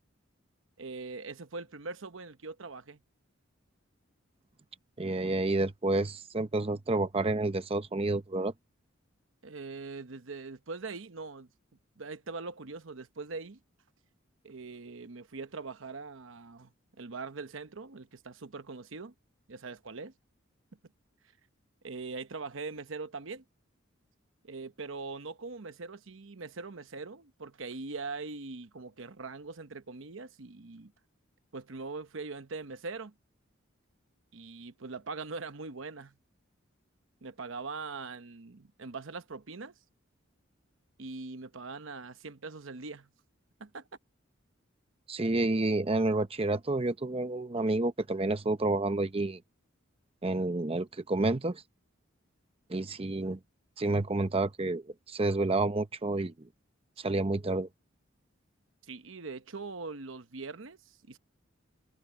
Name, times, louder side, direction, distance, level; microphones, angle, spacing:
voice 1, 0.8-3.0 9.4-11.5 12.0-13.6 14.4-16.7 17.0-19.1 19.5-20.1 21.8-23.4 24.4-30.9 31.5-33.1 34.3-36.1 37.2-39.7 41.0-43.1 43.6-43.9 58.8-61.2, right 4 dB, 70° right, 1.0 m, -42 dB
voice 2, 5.0-8.5 45.1-49.4 50.2-51.6 52.7-53.4 53.8-56.5 57.0-57.7, right 2 dB, 30° right, 0.7 m, -29 dB
head